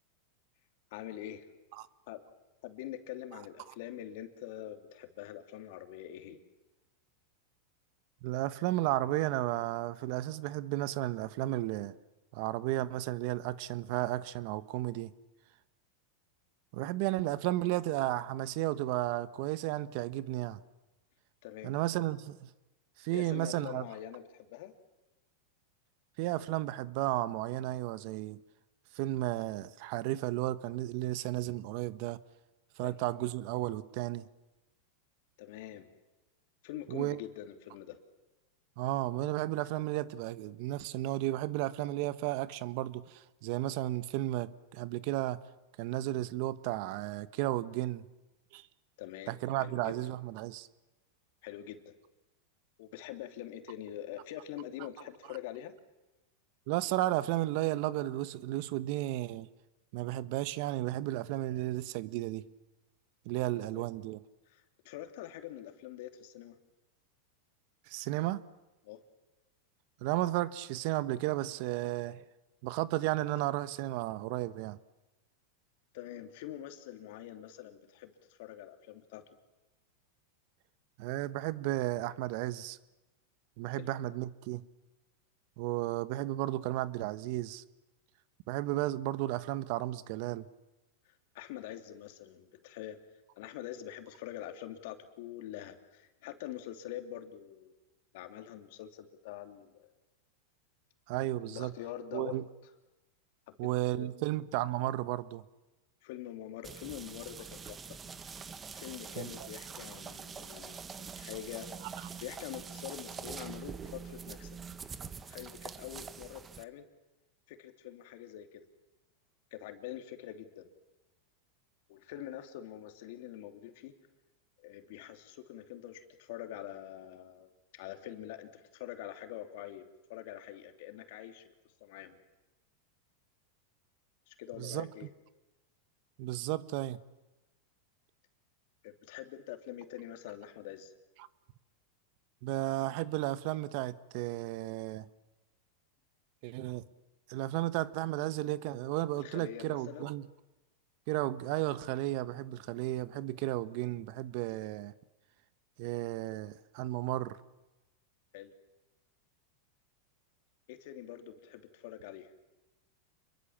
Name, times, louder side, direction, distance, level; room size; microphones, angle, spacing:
voice 1, 0.9-1.5 2.1-2.2 2.6-6.5 21.4-21.8 23.1-24.7 32.8-32.9 35.4-35.9 36.6-38.0 49.0-50.1 51.4-51.9 52.8-55.7 63.4-63.8 64.5-66.6 68.8-69.0 75.9-79.4 83.7-83.9 91.0-93.0 93.4-97.8 98.1-99.9 101.4-102.4 103.5-103.6 103.9-104.1 106.0-108.0 108.7-111.7 112.2-114.6 115.1-116.9 117.5-118.7 119.5-120.7 121.9-123.9 124.6-131.5 131.8-132.2 134.3-135.1 138.8-140.9 149.2-150.1 158.3-158.5 160.7-162.3, left 12 dB, 65° left, 3.0 m, -45 dB
voice 2, 8.2-11.9 12.3-15.1 16.7-20.6 21.6-22.5 23.0-23.8 26.2-28.4 28.9-32.2 32.8-34.3 36.9-37.2 38.8-45.4 45.8-48.1 48.5-48.7 49.3-50.7 56.7-59.5 59.9-62.5 63.2-64.2 67.9-68.4 70.0-72.2 72.6-74.8 81.0-82.8 83.6-84.7 85.6-87.6 88.5-90.5 101.1-101.7 102.1-102.4 103.6-105.4 109.2-109.3 112.0-112.1 134.6-134.9 136.2-137.0 142.4-145.1 146.4-146.8 147.3-150.3 151.1-154.9 155.8-157.4, right 16 dB, 55° right, 1.2 m, -33 dB
sound 1, 106.6-116.6, right 6 dB, 20° right, 1.5 m, -45 dB
27.5 x 22.5 x 7.4 m
hypercardioid pair, 120°, 0 cm